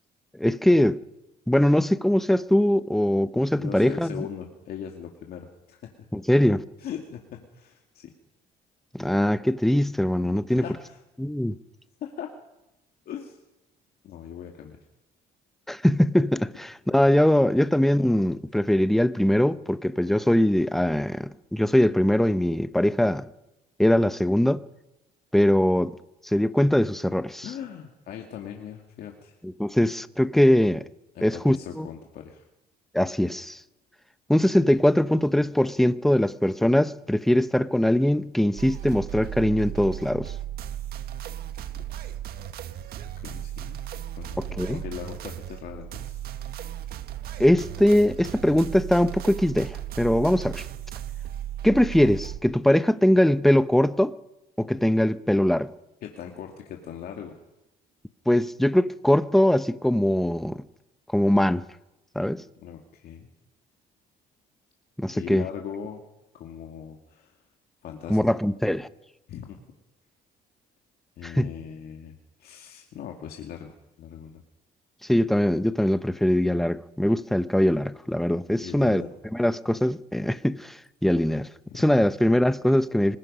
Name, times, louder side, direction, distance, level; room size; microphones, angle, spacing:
voice 1, 0.4-1.0 1.5-4.2 6.1-6.6 8.9-10.7 11.2-11.6 15.7-23.3 23.8-24.6 25.3-25.9 26.2-27.5 29.4-30.8 31.2-31.9 32.9-33.6 34.3-40.3 44.4-44.8 47.4-50.6 51.6-54.1 54.6-55.7 58.3-60.6 61.1-61.6 62.1-62.4 65.0-65.4 68.1-68.9 71.4-71.5 75.1-79.0 79.3-80.8 81.0-81.5 81.7-83.2, left 1 dB, ahead, 0.8 m, -22 dB
voice 2, 3.6-6.1 6.8-8.1 10.5-11.0 12.0-12.3 13.1-13.4 14.0-14.8 27.4-29.4 31.1-32.4 41.8-41.9 43.2-43.8 44.2-46.2 56.0-57.4 62.6-63.3 65.1-66.0 66.3-67.4 67.8-68.3 69.3-69.6 71.2-74.4 78.6-79.1 81.7-81.8, left 8 dB, 65° left, 2.3 m, -39 dB
sound 1, 38.6-52.4, right 11 dB, 65° right, 1.4 m, -36 dB
25.5 x 20.5 x 5.5 m
cardioid pair, 110°, 17 cm